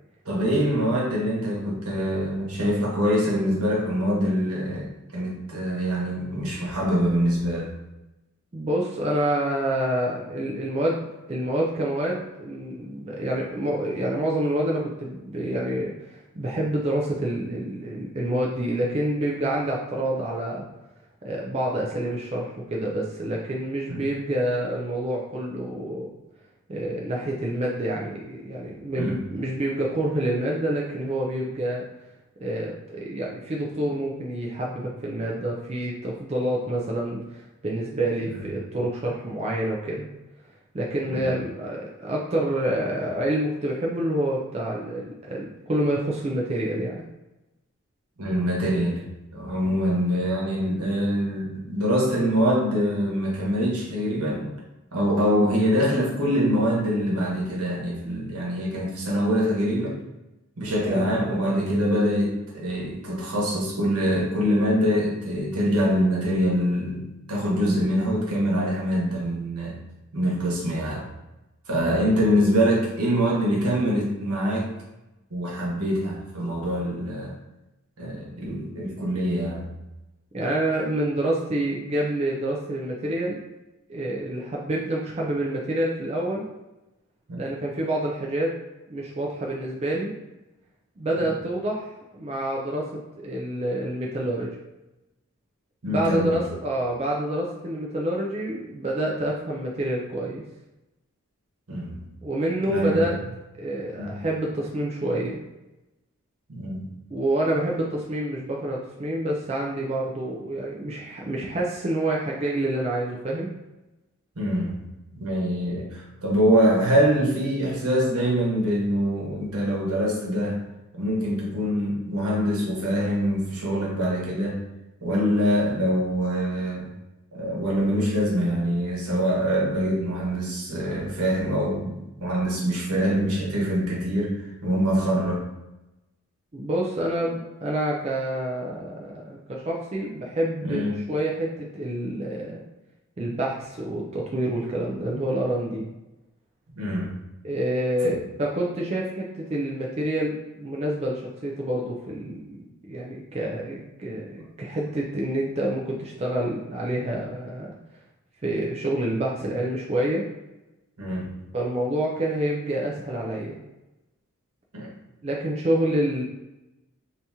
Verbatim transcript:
طب ايه المواد اللي انت كنت آه، شايفها كويسة بالنسبة لك، والمواد اللي كانت آه، يعني مش محببة بالنسبة لك؟ بص انا ال- المواد المواد كمواد م- يعني م- يعني معظم المواد انا كنت ب- يعني بحب دراسة ال- ال- ال- المواد دي، لكن بيبقى عندي اعتراض على آه، بعض اساليب الشرح وكده بس، لكن مش بيبقى الموضوع كله آه، ناحية المادة يعني. يعني ما بيب- مم. مش بيبقى كره للمادة، لكن هو بيبقى آه، يعني في دكتور ممكن يحببك في المادة في تفضيلات مثلا بالنسبة لي في مم. طرق شرح معينة وكده. لكن مم. آه، أكتر آه، علم كنت بحبه اللي هو بتاع ال- ال- ال- كل ما يخص الماتيريال يعني. الماتيريال عموما يعني ال- ال- دراسة المواد ما كملتش تقريبا، أو أو هي داخلة في كل المواد اللي بعد كده، يعني في ال- يعني هي كانت في سنة أولى تقريبا بشكل اه عام، وبعد كده بدأت آه، تتخصص كل كل مادة ت- ترجع للماتيريال، تاخد جزء منها وتكمل عليها مادة من من القسم يعني. فأنت بالنسبة لك إيه المواد اللي كملت معاك وحبيتها في موضوع ال ال الكلية يعني؟ يعني أنا من دراستي قبل دراستي للماتيريال، آه، اللي حببني مش حابب الماتيريال في الأول، لأن كان في بعض الحاجات مش واضحة بالنسبة لي، بدأت توضح مع دراسة ال- الميتالورجي. بعد دراسة ميتالورجي. اه بعد دراسة الميتالورجي بدأت أفهم ماتيريال كويس، مم. ومنه أيوه. بدأت آه، أحب التصميم شوية. مم. وأنا بحب التصميم مش بكره التصميم، بس عندي برضو يعني مش ح- مش حاسس إن هو يحقق لي اللي أنا عايزه، فاهم؟ مم. يعني طب هو هل في إحساس دايما بإنه أنت لو درست ده ممكن تكون مهندس وفاهم في شغلك بعد كده، ولا لو آه، آه، ولا ملوش لازمة يعني، سواء آه، بقيت مهندس آه، فاهم أو مهندس مش فاهم مش هتفرق كتير المهم أتخرج؟ بص أنا أنا ك كشخصي بحب مم. شوية حتة ال- البحث والتطوير والكلام ده اللي هو الار ان دي. مم. إيه، فكنت شايف حتة الماتيريال مناسبة لشخصيتي برضو في ال... يعني ك... ك... كحتة ان انت ممكن تشتغل عليها في شغل البحث العلمي شوية، مم. فالموضوع كان هيبقى اسهل عليا. لكن شغل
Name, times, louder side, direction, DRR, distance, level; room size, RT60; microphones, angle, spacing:
voice 1, 0.2-7.7 23.9-24.0 29.0-29.2 41.1-41.4 48.2-49.0 49.3-54.5 54.9-60.0 60.6-69.8 70.1-71.1 71.7-74.7 75.3-77.3 78.0-79.7 87.3-87.4 91.2-91.3 95.8-96.4 101.7-102.1 102.6-103.1 104.0-104.2 106.5-106.9 114.4-114.9 115.2-120.6 120.9-124.6 125.0-126.9 127.3-134.3 134.6-135.5 140.6-141.0 146.8-147.2 148.0-148.2 161.0-161.4 164.7-164.9, equal, 85° right, -3 dB, 1.1 m, -24 dB
voice 2, 8.5-20.7 21.2-26.1 26.7-31.8 32.4-40.1 40.7-47.0 60.8-61.1 80.3-83.4 83.9-86.4 87.4-88.5 88.9-90.1 91.0-92.9 93.1-94.5 95.8-100.4 102.2-103.2 103.5-105.4 107.1-113.5 136.5-142.6 143.2-145.8 147.4-152.6 152.9-157.7 158.4-160.2 161.5-163.6 165.2-166.2, right 1 dB, 30° right, -3 dB, 0.4 m, -27 dB
2.8 x 2.7 x 3.5 m, 0.99 s
head